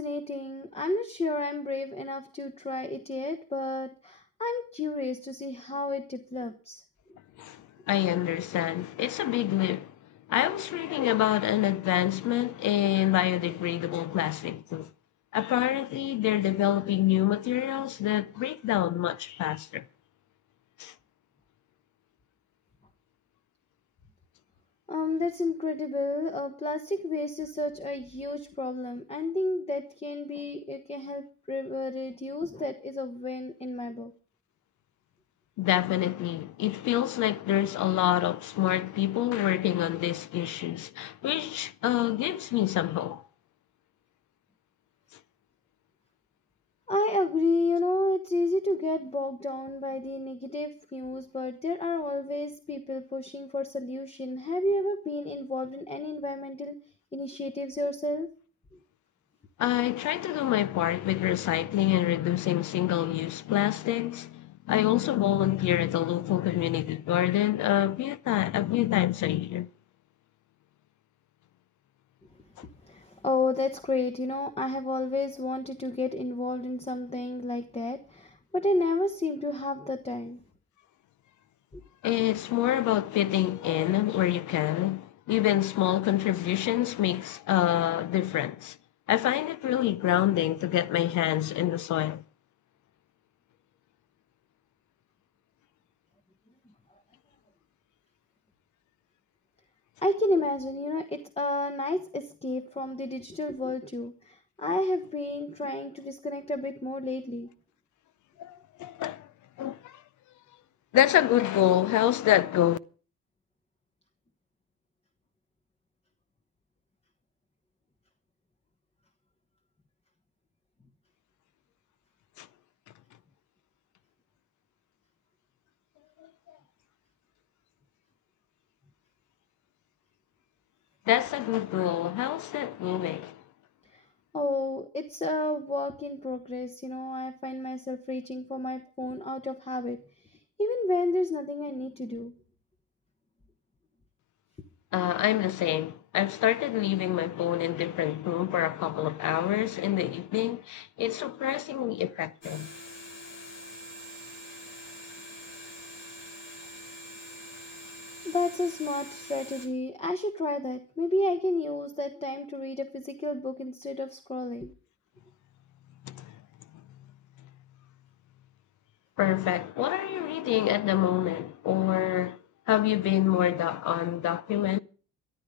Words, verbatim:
Fascinating. I'm not sure I'm brave enough to try it yet, but I'm curious to see how it develops. I understand. It's a big leap. I was reading about an advancement in biodegradable plastic too. Apparently, they're developing new materials that break down much faster. Um, that's incredible. Uh, plastic waste is such a huge problem. I think that can be it can help re- uh, reduce. That is a win in my book. Definitely. It feels like there's a lot of smart people working on these issues, which uh, gives me some hope. I agree. You know, it's easy to get bogged down by the negative news, but there are always people pushing for solution. Have you ever been involved in any environmental initiatives yourself? I try to do my part with recycling and reducing single use plastics. I also volunteer at a local community garden a few, ti- a few times a year. Oh, that's great. You know, I have always wanted to get involved in something like that, but I never seem to have the time. It's more about fitting in where you can. Even small contributions makes a difference. I find it really grounding to get my hands in the soil. I can imagine, you know, it's a nice escape from the digital world too. I have been trying to disconnect a bit more lately. That's a good goal. How's that go? That's a good goal. How's that going? Oh, it's a work in progress. You know, I find myself reaching for my phone out of habit, even when there's nothing I need to do. Uh, I'm the same. I've started leaving my phone in different room for a couple of hours in the evening. It's surprisingly effective. That's a smart strategy. I should try that. Maybe I can use that time to read a physical book instead of scrolling. Perfect. What are you reading at the moment? Or have you been more doc- on document?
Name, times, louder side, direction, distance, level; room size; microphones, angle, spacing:
voice 1, 0.0-6.8 24.9-34.1 46.9-56.8 57.1-58.3 72.9-80.4 81.7-81.8 100.0-107.5 133.9-134.0 134.3-142.3 158.2-164.7, left 2 dB, 20° left, 1.2 m, -31 dB
voice 2, 7.4-9.9 10.3-14.9 15.3-19.9 20.8-20.9 35.6-43.2 59.6-69.7 72.6-72.7 82.0-88.8 89.1-92.2 108.4-109.3 109.6-110.0 110.9-112.8 122.4-122.5 126.5-126.6 131.1-133.4 144.9-152.7 166.0-166.4 169.2-172.4 172.7-174.8, left 13 dB, 75° left, 0.6 m, -27 dB
sound 1, 152.4-159.7, equal, 90° left, 4.8 m, -44 dB
13.5 x 11.5 x 5.2 m
cardioid pair, 90°, 30 cm